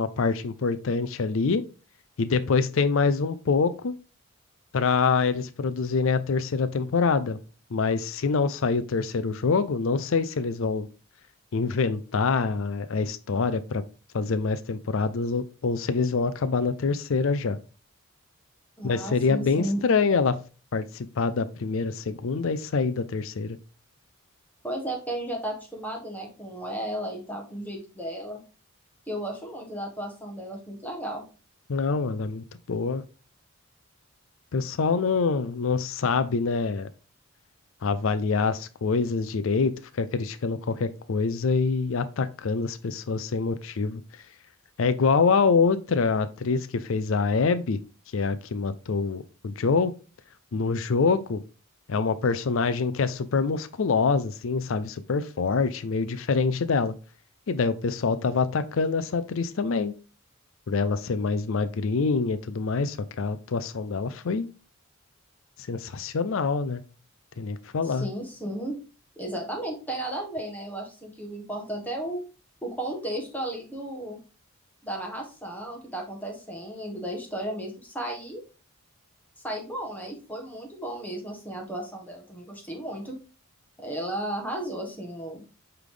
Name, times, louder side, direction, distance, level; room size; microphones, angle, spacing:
voice 1, 0.0-1.6 2.2-3.9 4.7-7.4 7.7-10.9 11.5-13.8 14.1-17.6 18.8-20.4 20.7-23.6 31.7-33.0 34.5-36.9 37.8-44.0 44.8-47.8 48.1-49.9 50.5-51.4 51.9-56.9 57.5-59.9 60.7-64.4 65.7-66.8 67.4-68.1, left 4 dB, 65° left, 0.5 m, -25 dB
voice 2, 18.8-19.8 24.6-28.4 29.1-31.2 67.8-68.8 69.2-72.2 72.6-74.2 74.8-78.4 79.4-83.2 83.8-85.4, right 1 dB, 10° left, 1.5 m, -34 dB
8.1 x 3.4 x 3.8 m
head